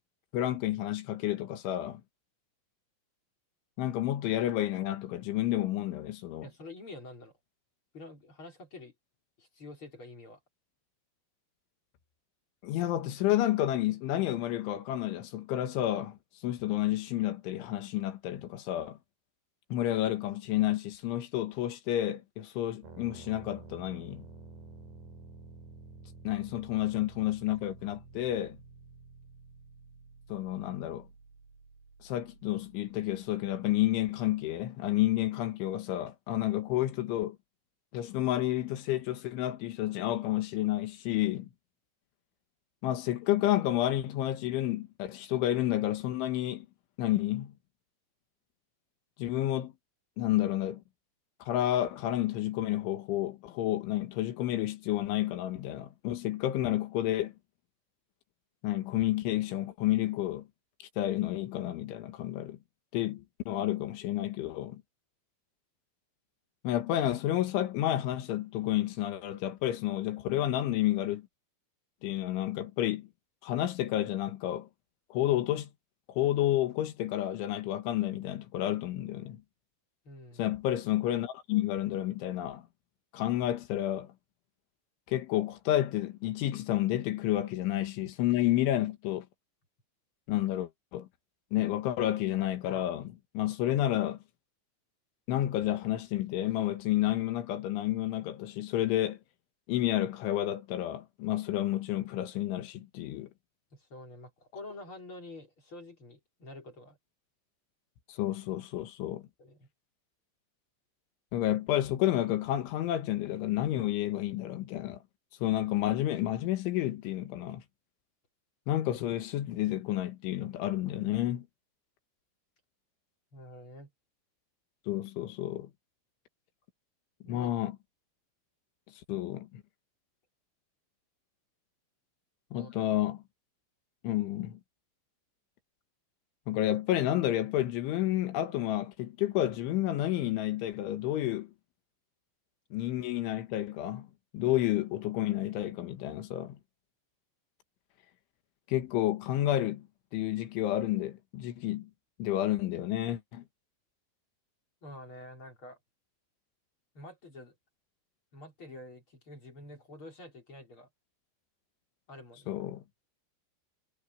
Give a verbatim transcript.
フランクに話しかけるとかさ、なんかもっとやればいいのになとか自分でも思うんだよね、その。その意味は何なの？フランク話しかける必要性とか意味は。いや、だってそれはなんか何、何が生まれるか分かんないじゃん。そっからさ、その人と同じ趣味だったり話になったりとかさ、盛り上がるかもしれないし、その人を通して予想にもしなかった何、何、その友達の友達と仲良くなって、そのなんだろう。さっきと言ったけど、そうだけど、やっぱ人間関係、あ、人間環境がさ、あ、なんかこういう人と、私の周りにいると成長するなっていう人たちに会うかもしれないし、まあせっかくなんか周りに友達いるん、あ人がいるんだから、そんなに、何自分を、なんだろうな、殻、殻に閉じ込める方法、方、何、閉じ込める必要はないかな、みたいな。もうせっかくならここで、何、コミュニケーション、コミュ力を鍛えるのはいいかな、みたいな考えるっていうのはあるかもしれないけど、まあ、やっぱりなんかそれもさ、前話したところにつながると、やっぱりその、じゃあこれは何の意味があるっていうのは、なんかやっぱり話してからじゃなんか行動を落とし、行動を起こしてからじゃないと分かんないみたいなところあると思うんだよね。うん、そうやっぱりその、これは何の意味があるんだろうみたいな考えてたら、結構答えっていちいち多分出てくるわけじゃないし、そんなに未来のこと、なんだろう、ね、分かるわけじゃないから、まあそれなら、なんかじゃあ話してみて、まあ別に何もなかった、何もなかったし、それで意味ある会話だったら、まあそれはもちろんプラスになるしっていう。そうね、まあ心の反応に正直になることが。そうそうそうそう。だからやっぱりそこでもなんかか考えちゃうんで、だから何を言えばいいんだろうみたいな。そうなんか真面目、真面目すぎるっていうのかな。なんかそういうスッて出てこないっていうのってあるんだよね。なるほどね。そうそうそう。まあ、そう。また、うん。だからやっぱりなんだろう、やっぱり自分、あとまあ結局は自分が何になりたいか、どういう人間になりたいか、どういう男になりたいかみたいなさ、結構考えるっていう時期はあるんで、時期ではあるんだよね。まあね、なんか、待ってちゃ、待ってるより結局自分で行動しないといけないっていうか、あるもんね。そう。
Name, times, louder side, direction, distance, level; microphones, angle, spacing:
voice 1, 0.3-2.0 3.8-6.5 12.6-16.2 16.4-19.0 19.7-24.3 26.3-28.6 30.3-31.1 32.0-37.4 37.9-41.5 42.8-46.7 47.0-47.5 49.2-49.7 50.2-50.8 51.4-57.3 58.6-60.5 61.0-62.6 62.9-64.8 66.6-71.3 72.0-73.1 73.4-74.7 75.1-75.7 76.1-79.4 80.4-82.6 83.1-84.1 85.1-89.3 90.3-91.1 91.5-94.2 95.3-99.2 99.7-103.3 108.1-109.2 111.3-115.0 115.4-117.6 118.7-121.5 124.9-125.7 127.3-127.8 129.1-129.6 132.5-133.2 134.0-134.6 136.5-141.5 142.7-144.1 144.3-146.6 148.7-149.9 150.1-151.9 152.2-153.4 162.5-162.8, left 13 dB, 90° left, 4.0 m, -30 dB
voice 2, 6.4-7.3 7.9-8.9 9.4-10.4 80.0-80.4 103.7-107.0 109.4-109.7 123.3-123.9 127.2-127.5 132.5-132.8 154.8-155.8 156.9-157.5 158.3-160.9 162.1-162.6, left 2 dB, 30° left, 4.9 m, -48 dB
sound 1, 22.8-34.4, right 3 dB, 70° right, 9.9 m, -52 dB
omnidirectional pair, 5.4 m